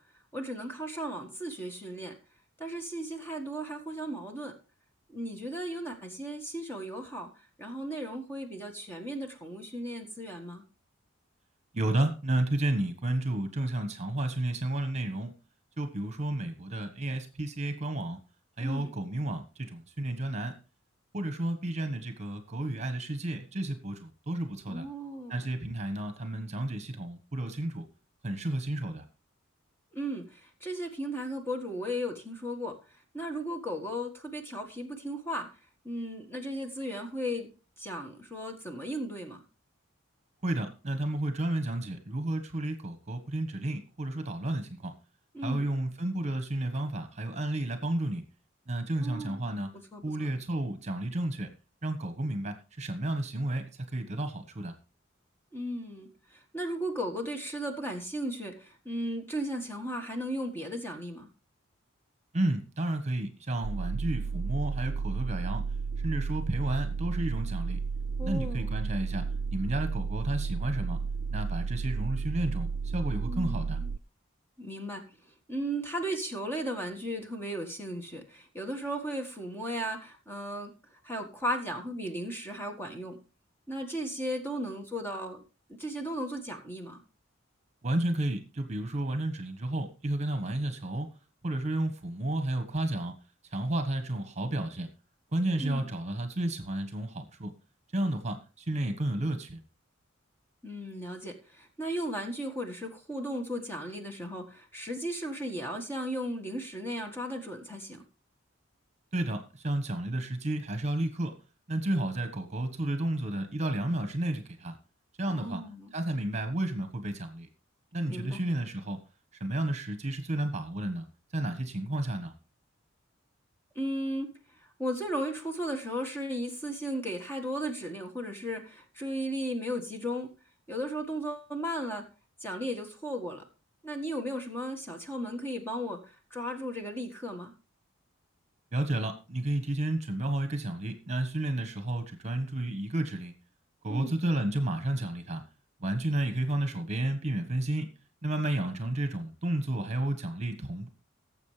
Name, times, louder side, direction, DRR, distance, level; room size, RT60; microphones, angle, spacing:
voice 1, 0.3-2.1 2.6-4.5 5.1-7.3 7.6-10.6 18.6-18.9 24.7-25.4 29.9-32.8 33.1-35.5 35.8-37.5 37.8-39.4 45.3-45.6 49.0-49.5 49.9-50.3 55.5-61.3 68.2-68.8 73.2-73.9 74.6-75.0 75.5-80.7 81.0-83.2 83.7-85.4 85.8-87.0 95.6-95.9 100.6-108.0 115.3-115.9 118.1-118.4 123.7-124.3 124.8-130.3 130.7-132.0 132.4-133.4 133.8-137.5 143.9-144.2, equal, 10° left, 3 dB, 1.7 m, -36 dB
voice 2, 11.7-15.3 15.8-18.2 18.6-20.6 21.1-24.9 25.3-27.8 28.2-29.1 40.4-44.9 45.4-48.2 48.7-49.7 50.0-51.5 51.8-54.7 62.3-65.7 66.0-67.8 68.2-69.2 69.5-71.0 71.3-73.8 87.8-91.1 91.4-93.1 93.5-94.9 95.3-97.5 97.9-99.6 109.1-111.3 111.7-114.8 115.2-115.6 115.9-117.5 117.9-119.0 119.4-121.0 121.3-122.3 138.7-143.3 143.8-145.4 145.8-147.9 148.2-150.9, right 1 dB, 35° right, 8 dB, 1.3 m, -32 dB
sound 1, 63.6-74.0, right 5 dB, 80° right, 0.4 m, -33 dB
18.0 x 7.5 x 3.3 m, 0.33 s
head